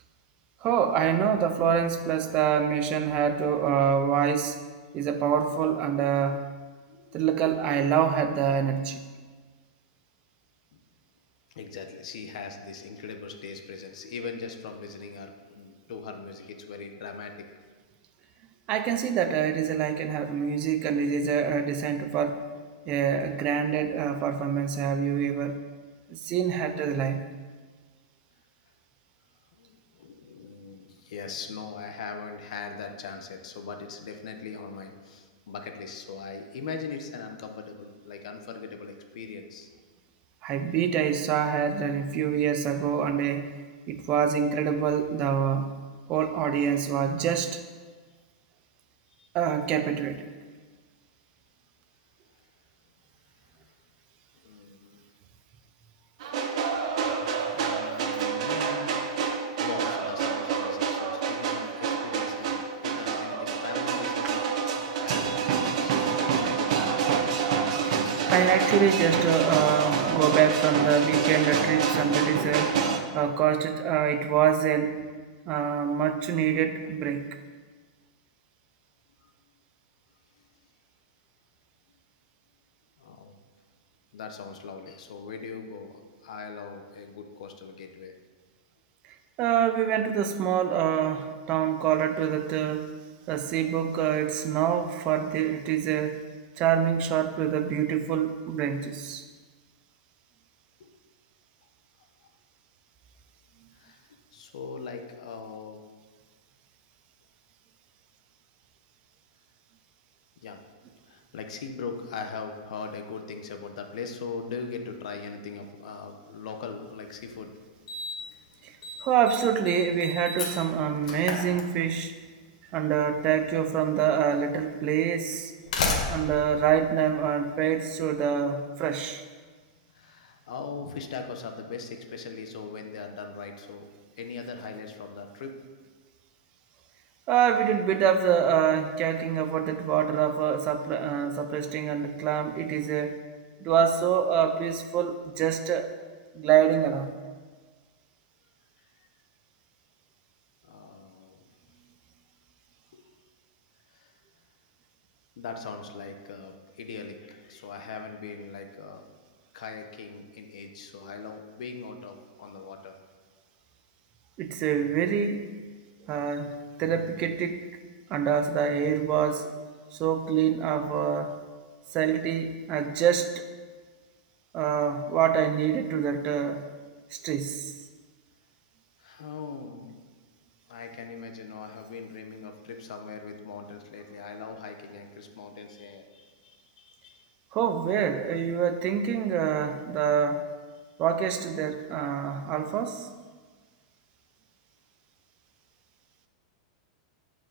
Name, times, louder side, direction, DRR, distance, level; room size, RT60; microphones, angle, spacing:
voice 1, 0.6-4.6 4.9-6.4 7.1-9.0 18.7-22.4 22.9-25.6 26.1-27.2 40.4-43.6 43.9-45.7 46.1-47.6 49.3-50.2 67.9-68.0 68.3-72.8 73.1-75.0 75.5-77.3 89.4-92.9 93.3-96.2 96.6-99.2 118.6-118.7 119.0-122.1 122.7-125.5 126.1-129.2 137.3-143.2 143.6-145.9 146.3-147.1 164.4-165.5 166.1-167.7 168.1-169.5 169.9-171.4 171.9-173.4 174.5-176.7 177.1-177.7 187.5-190.4 191.0-193.1, right 8 dB, 30° right, 8 dB, 0.6 m, -26 dB
voice 2, 6.9-7.2 10.7-10.8 11.5-17.5 29.5-39.7 49.2-49.3 53.6-53.7 54.4-55.1 57.1-58.9 59.6-67.1 83.0-83.4 84.1-88.1 100.8-100.9 103.7-105.8 110.4-110.6 111.1-117.5 129.9-133.9 134.2-135.6 150.6-151.5 152.9-153.0 153.9-154.1 155.4-159.0 159.5-163.0 166.2-166.4 179.0-180.1 180.7-187.2, left 5 dB, 70° left, 5 dB, 1.0 m, -40 dB
sound 1, 56.2-73.0, right 6 dB, 65° right, 0.9 m, -27 dB
Slam, 117.1-117.2 117.9-118.3 118.6-119.0 119.3-122.2 123.3-123.4 124.3-124.4 125.3-127.7, left 3 dB, 85° left, 1.5 m, -32 dB
14.0 x 4.9 x 4.1 m, 1.5 s
supercardioid pair, 160°, 4 cm